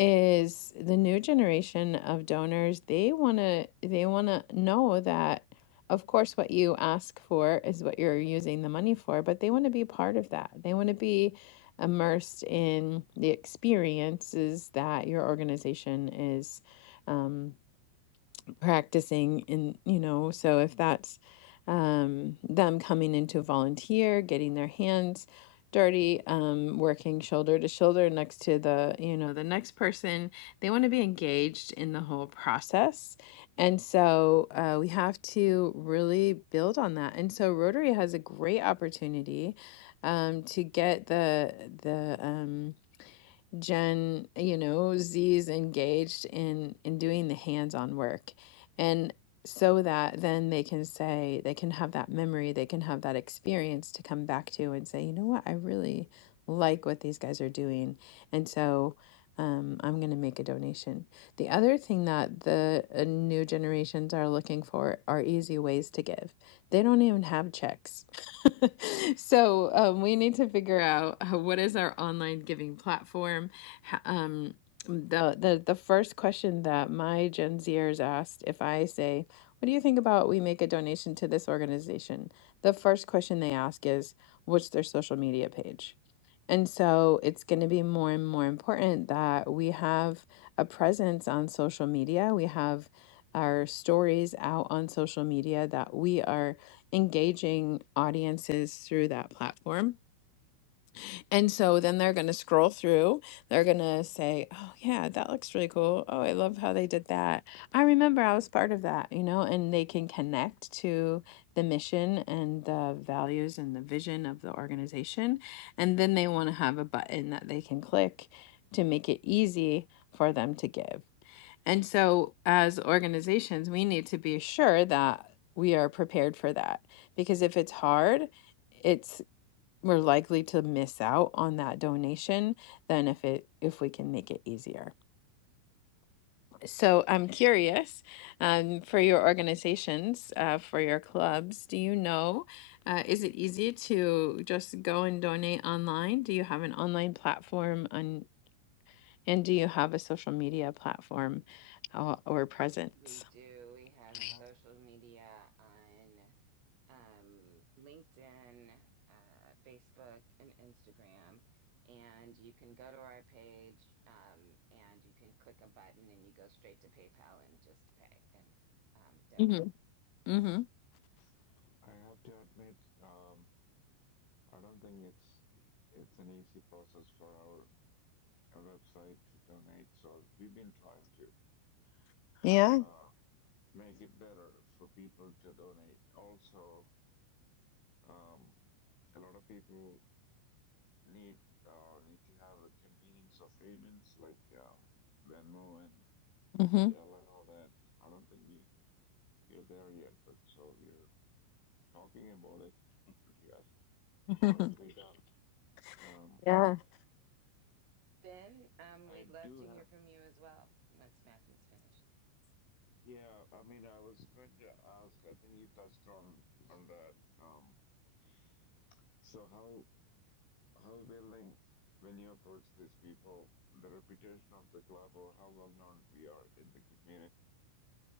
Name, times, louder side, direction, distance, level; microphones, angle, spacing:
voice 1, 0.0-5.4 5.9-16.5 16.8-17.5 18.6-42.7 43.0-43.1 43.5-49.1 49.5-56.1 56.5-58.9 59.4-74.5 74.9-82.3 82.6-84.1 84.5-85.9 86.5-90.2 90.6-92.9 93.4-100.0 101.0-119.9 120.2-121.0 121.3-125.2 125.6-128.3 128.8-129.2 129.8-134.9 136.6-148.2 149.3-152.9 154.2-154.3 169.4-169.7 170.3-170.7 182.4-182.8 196.6-196.9 204.3-204.7 205.9-206.0 206.5-206.8, left 22 dB, 85° left, 3.3 m, -29 dB
voice 2, 153.0-156.6 156.9-168.6 168.9-169.6 208.2-212.1, right 7 dB, 80° right, 7.4 m, -58 dB
voice 3, 154.1-154.5 171.2-173.5 174.5-175.6 175.9-177.7 178.5-181.3 181.8-182.3 182.8-183.1 183.7-186.9 188.0-188.6 189.1-190.0 191.1-191.4 191.6-194.9 195.2-196.0 196.8-197.7 198.0-198.7 199.5-201.1 201.9-202.8 203.1-203.7 204.5-205.2 206.0-206.4 209.1-209.9 213.0-217.8 218.2-219.9 220.8-221.6 222.0-227.3, left 5 dB, 70° left, 9.9 m, -57 dB
omnidirectional pair, 5.8 m